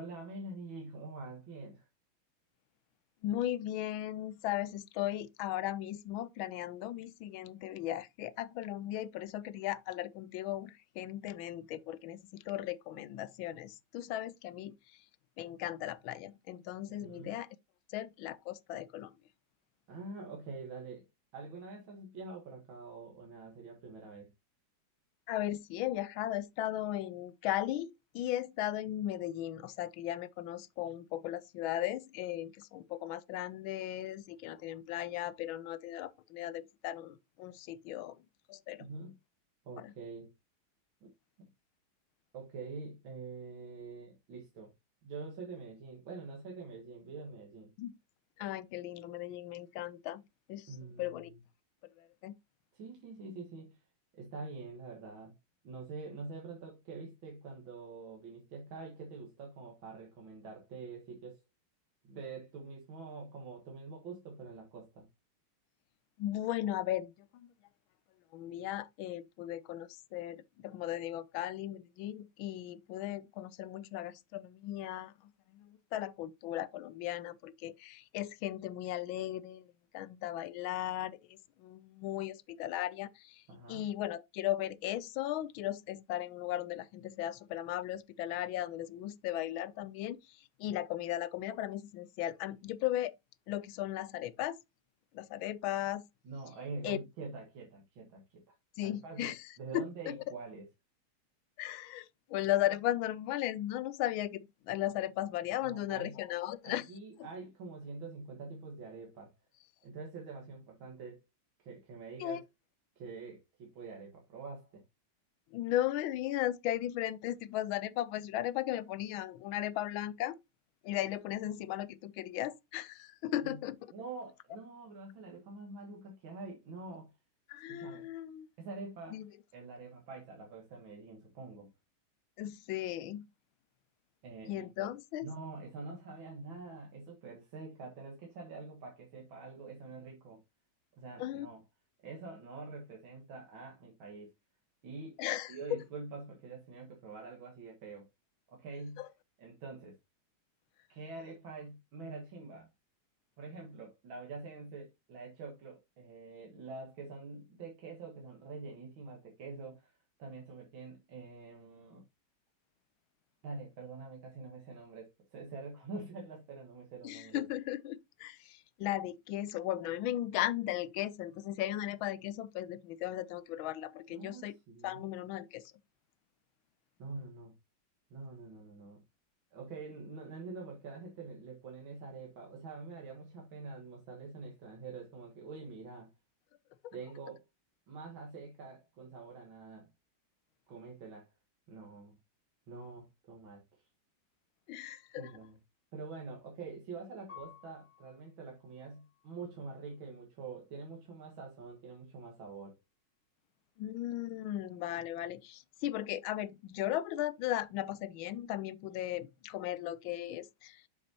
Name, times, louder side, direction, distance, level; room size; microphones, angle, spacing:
voice 1, 0.0-1.9 16.9-17.4 19.9-21.1 21.3-24.3 38.8-39.2 39.7-40.3 41.0-41.1 42.3-44.7 45.0-47.7 50.7-51.4 52.7-53.8 54.2-55.3 55.6-61.4 62.0-65.1 83.5-83.9 96.2-98.5 98.8-100.7 105.6-106.2 106.6-109.3 109.8-111.2 111.6-112.4 113.0-114.8 123.4-123.6 123.9-127.1 127.7-128.1 128.6-129.2 129.5-131.7 134.2-134.9 135.2-140.4 141.0-141.6 142.0-144.3 144.8-145.1 145.5-148.1 148.5-149.0 149.4-149.9 150.9-152.7 153.4-162.0 163.4-167.4 174.1-175.1 177.0-177.5 178.1-179.0 179.5-186.1 186.9-187.4 187.9-189.9 190.7-191.3 191.7-192.2 192.7-193.6 195.1-195.6 195.9-202.8, right 3 dB, 65° right, 2.3 m, -46 dB
voice 2, 3.2-14.7 15.4-17.5 17.9-19.1 25.3-27.9 28.1-38.2 38.5-38.9 39.8-39.9 47.8-47.9 48.4-50.2 50.5-51.3 52.0-52.3 66.2-67.5 68.3-75.1 75.5-79.7 79.9-81.2 81.6-83.4 83.7-90.2 90.6-93.1 93.5-94.6 95.1-96.0 96.8-97.0 98.8-99.4 99.7-100.2 101.6-106.9 112.2-112.4 115.5-120.4 120.8-123.8 127.5-128.5 129.1-129.3 132.4-133.3 134.5-135.3 141.2-141.5 145.2-145.8 149.0-149.1 167.0-174.5 174.8-175.7 186.8-186.9 194.7-195.3 203.8-210.9, left 13 dB, 75° left, 1.3 m, -36 dB
Piano, 197.3-200.0 200.7-201.4, left 9 dB, 30° left, 2.6 m, -57 dB
7.3 x 7.2 x 2.8 m
omnidirectional pair, 2.4 m